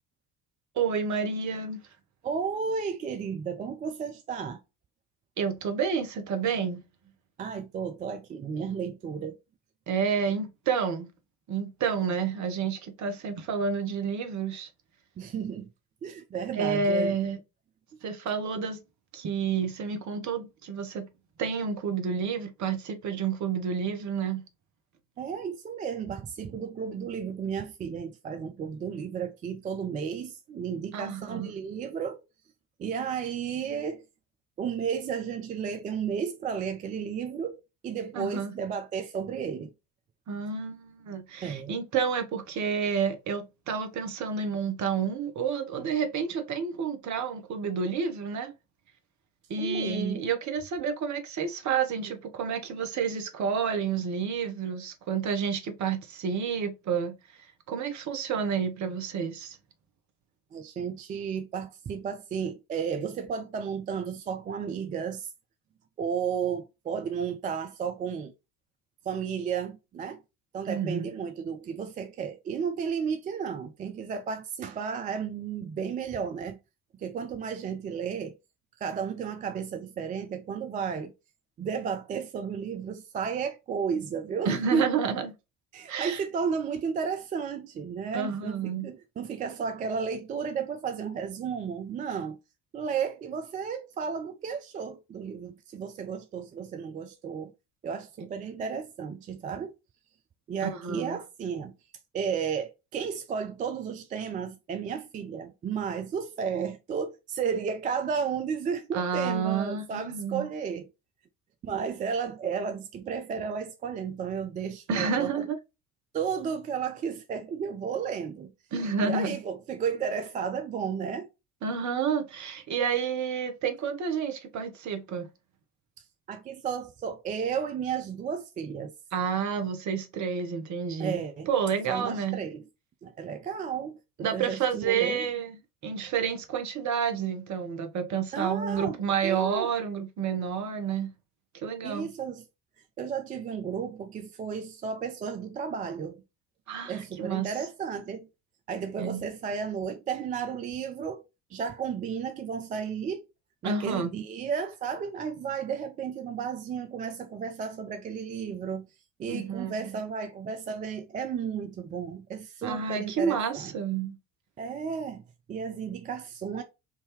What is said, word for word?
Oi, Maria. Oi, querida, como que você está? Eu tô bem, você tá bem? Ai, tô, tô aqui na minha leitura. É, então, então, né? A gente que tá sempre falando de livros, Verdade, é. é, você falou das, que você me contou que você tem um clube do livro, participa de um clube do livro, né? É isso mesmo, participo do Clube do Livro com minha filha. A gente faz um Clube do Livro aqui todo mês, de indicação de Aham. livro. E aí, um mês a gente lê, tem um mês para ler aquele livro e depois Aham. debater sobre ele. Ah, É. então é porque eu tava pensando em montar um, ou, ou de repente até encontrar um clube do livro, né? É E, e mesmo. eu queria saber como é que vocês fazem, tipo, como é que vocês escolhem os livros, quanta gente que participa, como é que funciona aí para vocês? A gente participa assim. É, você pode estar montando só com amigas, ou pode montar só com família, né? Então depende Uhum. muito do que você quer. E não tem limite, não. Quem quiser participar é bem melhor, né? Porque quanto mais gente lê, cada um tem uma cabeça diferente, é quando vai debater sobre o livro, sai é coisa, viu? Aí se torna muito interessante, né? Não Aham. fica, não fica só aquela leitura e depois fazer um resumo. Não. Lê e você fala do que achou do livro, se você gostou, se você não gostou. Eu acho super interessante, sabe? E aqui é Aham. assim, ó, é, quem escolhe todos os temas é minha filha, mas o certo seria cada um dizer um tema, Ah, sabe, escolher. Mas ela, ela diz que prefere ela escolher, então eu deixo ela bota tudo o que ela quiser e eu vou lendo. E aí, pô, ficou interessada, é bom, né? aham. E aí, tem quanta gente que participa? Aqui só sou eu e minhas duas filhas. Ah, vocês três, entendi. É, Pô, só legal, nós né? três. É legal. Dá Depois para a gente lê. fazer em diferentes quantidades, então. Dá para pensar um Ah, grupo sim, maior, um grupo menor, né? Que legal. isso. Eu já tive um grupo que foi só pessoas do trabalho. É Ah, que super massa. interessante. Aí depois É. você sai à noite, terminar o livro, já combina que vão sair naquele Aham. dia, sabe? Aí vai de repente no barzinho, começa a conversar sobre aquele livro e Uhum. conversa vai, conversa vem. É muito bom, é super Ai, que interessante. massa. É, e as indicações.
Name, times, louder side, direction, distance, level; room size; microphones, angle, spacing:
voice 1, 0.8-1.8 5.4-6.8 9.9-11.1 11.5-14.7 16.5-17.4 18.0-18.8 19.1-21.1 21.4-24.4 30.9-31.5 38.1-38.5 40.3-48.5 49.5-57.1 57.7-59.6 70.7-71.1 84.4-85.3 85.9-86.2 88.1-88.9 100.6-101.2 108.9-110.5 114.9-115.6 118.7-119.4 121.6-125.3 129.1-131.2 131.5-132.4 134.2-141.1 141.6-142.1 146.7-147.5 149.0-149.2 153.6-154.1 159.3-160.0 162.6-164.2, right 6 dB, 40° right, 0.9 m, -30 dB
voice 2, 2.2-4.6 7.4-9.4 15.2-15.7 16.0-17.2 25.2-32.2 32.8-34.0 34.6-39.7 41.4-41.8 49.6-50.2 60.5-65.3 66.0-68.3 69.0-70.2 70.5-76.6 77.0-78.4 78.8-81.1 81.6-85.0 85.7-92.4 92.7-97.5 97.8-99.7 100.5-101.7 102.1-110.9 111.6-115.3 116.1-118.5 119.0-121.3 126.3-128.9 131.0-131.5 131.9-132.6 133.0-135.3 138.3-139.7 141.8-142.4 143.0-146.2 146.9-148.3 148.7-151.2 151.5-153.2 153.6-158.9 159.2-163.7 164.6-165.2 165.5-166.6, right 6 dB, 20° right, 0.3 m, -33 dB
3.6 x 2.6 x 2.9 m
figure-of-eight pair, 55°, 45 cm